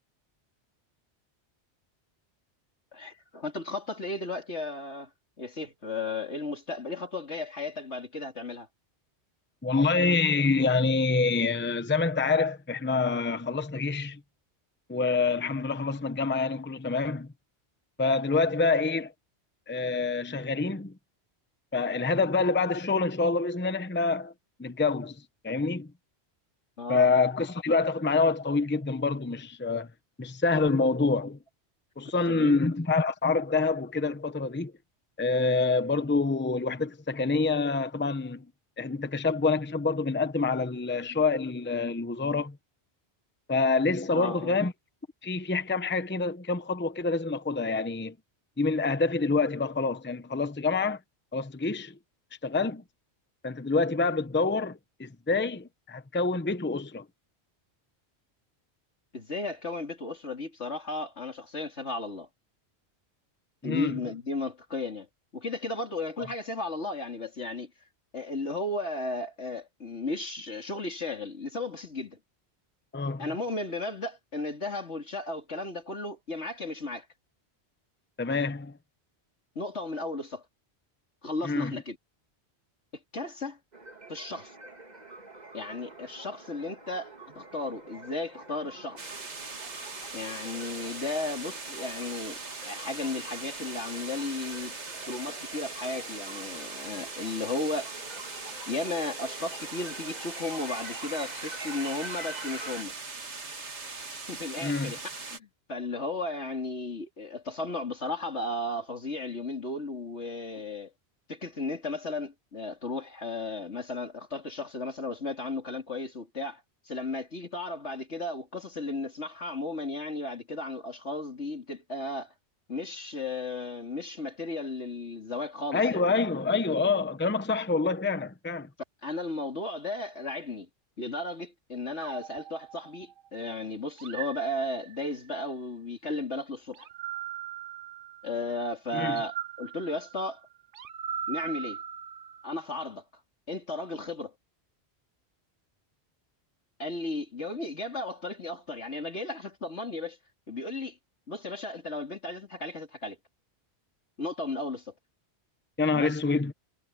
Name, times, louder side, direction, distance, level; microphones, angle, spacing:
voice 1, 2.9-5.1 5.4-8.7 26.8-27.1 32.3-32.6 44.1-44.6 59.1-62.3 63.6-65.1 65.3-67.7 68.1-72.2 73.2-77.1 79.6-80.4 81.2-82.0 83.1-83.6 84.1-84.5 85.5-89.0 90.1-92.4 92.6-94.7 95.1-97.9 98.7-102.9 104.3-105.0 105.3-110.9 111.3-116.6 116.9-122.3 122.7-126.0 129.0-130.7 131.0-136.9 138.2-140.4 141.3-141.8 142.4-143.0 143.5-144.3 146.8-150.2 150.5-151.0 151.3-153.2 154.2-154.9 155.9-156.1, left 2 dB, 85° left, 3.7 m, -34 dB
voice 2, 9.6-14.2 14.9-17.3 18.0-19.1 19.7-20.9 21.7-24.3 24.6-25.9 26.9-29.9 30.2-31.4 32.0-34.7 35.2-38.5 38.8-42.6 43.5-44.7 45.2-48.2 48.6-51.0 51.3-52.0 52.4-52.8 53.4-57.0 63.6-63.9 72.9-73.3 78.2-78.7 81.4-81.7 104.6-104.9 125.7-128.7 138.9-139.2 155.8-156.5, left 4 dB, 10° left, 0.7 m, -26 dB
sound 1, 83.7-102.8, right 2 dB, 40° right, 2.4 m, -46 dB
sound 2, 89.0-105.4, right 3 dB, 85° right, 2.5 m, -40 dB
sound 3, 132.0-133.4 134.0-135.3 136.7-138.5 139.1-142.7, right 9 dB, 60° right, 0.8 m, -39 dB
omnidirectional pair, 1.1 m